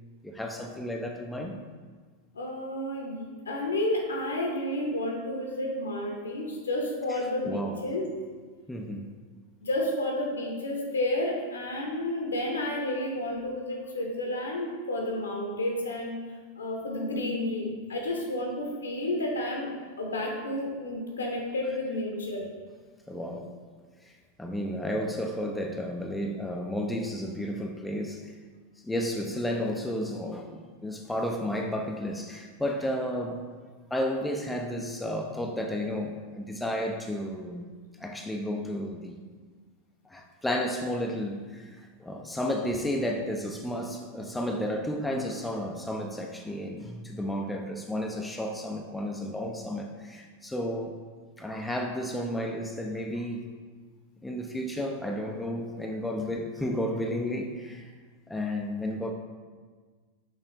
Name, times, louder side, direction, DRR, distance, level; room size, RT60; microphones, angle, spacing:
voice 1, 0.2-1.6 7.1-7.2 7.4-7.8 8.7-9.1 23.1-23.5 24.4-28.3 28.8-33.4 33.9-37.7 38.0-39.2 40.1-50.9 51.4-53.5 54.2-57.9 58.3-59.1, equal, 5° left, 2 dB, 0.4 m, -32 dB
voice 2, 2.3-8.0 9.6-16.1 16.6-19.7 20.0-22.4, left 1 dB, 70° left, 0 dB, 0.8 m, -31 dB
5.9 x 3.1 x 2.9 m, 1.5 s
figure-of-eight pair, 90°, 0 cm